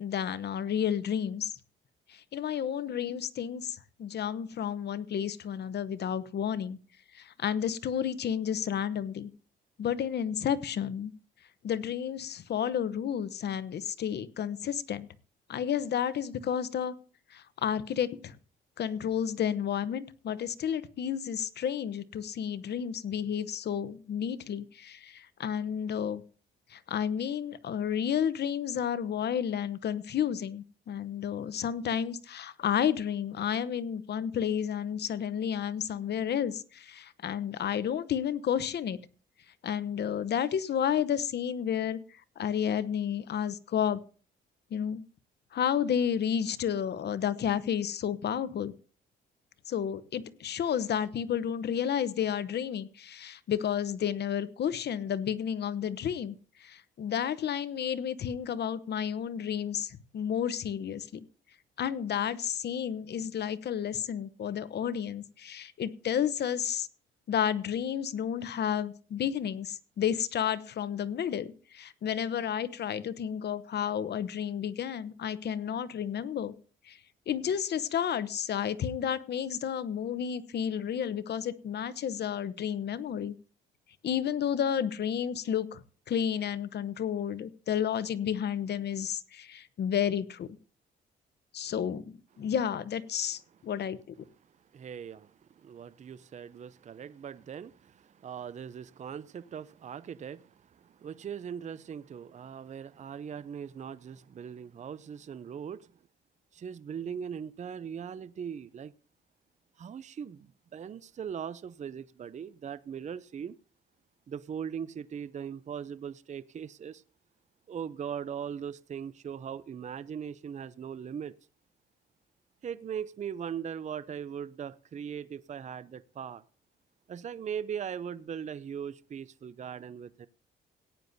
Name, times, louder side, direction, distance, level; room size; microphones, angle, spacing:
voice 1, 0.0-1.5 2.1-6.8 7.1-9.3 9.8-11.1 11.6-15.1 15.5-16.9 17.3-18.4 18.8-26.2 26.7-39.0 39.6-42.0 42.4-44.0 44.7-45.0 45.5-48.7 49.7-56.3 56.6-61.2 61.8-66.9 67.3-76.5 76.9-77.0 77.3-83.3 84.0-85.8 86.1-90.5 91.5-94.1, left 8 dB, 55° left, 0.8 m, -31 dB
voice 2, 94.7-105.9 106.5-108.9 109.8-113.6 114.3-117.0 117.7-121.3 122.6-126.4 127.1-130.3, right 8 dB, 35° right, 0.5 m, -40 dB
17.5 x 9.4 x 2.7 m
cardioid pair, 90°, 20 cm